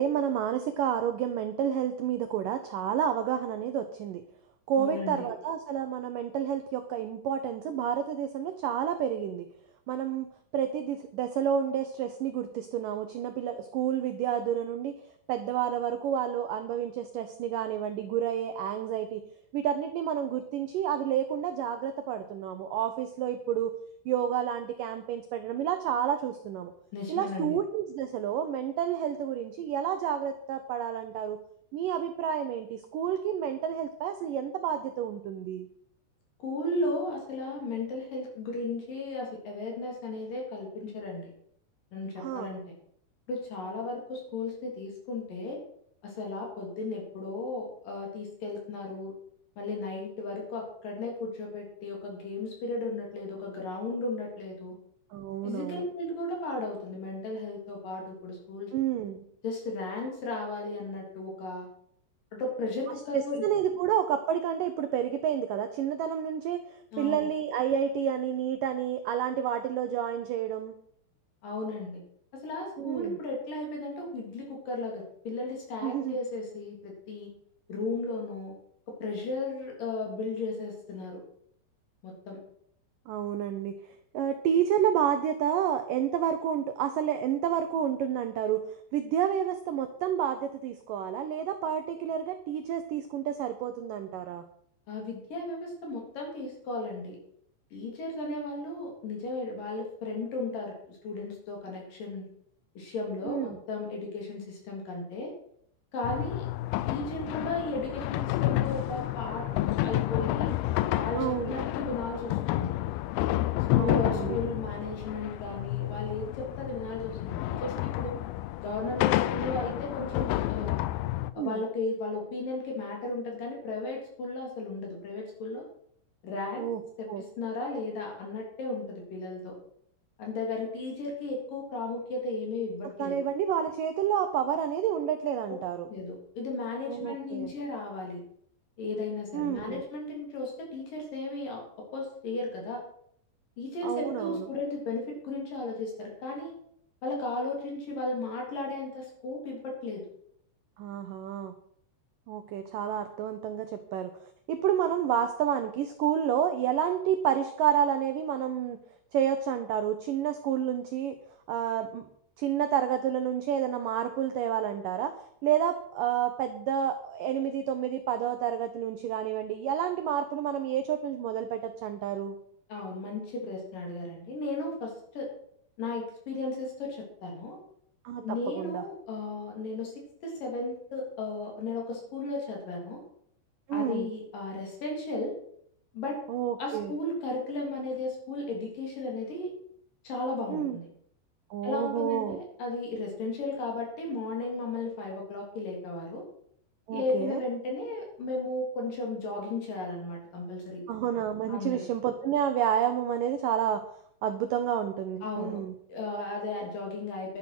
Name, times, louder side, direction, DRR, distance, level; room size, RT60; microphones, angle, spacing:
voice 1, 0.0-4.2 4.7-9.5 9.9-10.3 10.5-14.9 15.3-19.2 19.5-23.7 24.1-26.7 27.1-31.4 31.7-35.7 42.2-42.6 55.1-55.9 58.7-59.2 63.1-66.6 67.0-70.7 72.8-73.2 75.8-76.2 83.1-83.8 84.1-88.6 88.9-94.4 103.3-103.6 111.2-111.6 113.7-114.4 121.4-121.6 126.6-126.8 127.1-127.2 133.0-135.9 136.9-137.5 139.3-139.8 143.8-144.5 150.8-151.5 152.3-154.1 154.5-158.8 159.1-161.2 161.5-162.0 162.4-165.1 165.4-172.4 178.1-178.2 178.6-178.8 183.7-184.1 186.3-186.9 190.5-190.8 191.5-192.4 196.9-197.4 200.9-203.8 204.2-205.7, right 9 dB, 85° right, 8 dB, 1.9 m, -29 dB
voice 2, 4.8-5.3 26.9-27.6 36.4-41.3 41.9-42.7 43.3-45.6 46.0-49.1 49.6-54.7 55.4-58.7 59.4-61.7 62.3-63.4 66.9-67.3 71.4-72.0 72.3-77.3 77.7-78.5 79.0-81.2 82.0-82.4 94.9-97.2 97.7-102.2 102.7-105.3 105.9-106.4 106.9-109.5 109.8-110.5 111.0-112.7 113.7-118.1 118.6-120.8 121.3-125.6 126.2-126.7 127.0-129.5 130.2-133.2 135.9-138.2 138.8-141.6 141.9-142.8 143.6-146.5 147.0-150.0 172.7-175.3 175.8-177.6 178.2-179.9 180.2-183.0 183.7-185.3 185.9-186.2 186.6-189.5 190.0-190.9 191.6-196.2 196.9-200.8 201.5-201.9 205.2-205.6 205.9-207.4, left 2 dB, 55° left, 0 dB, 4.8 m, -35 dB
sound 1, 106.0-121.3, left 15 dB, 90° left, 2.1 m, -30 dB
11.5 x 9.7 x 6.0 m, 0.67 s
omnidirectional pair, 5.0 m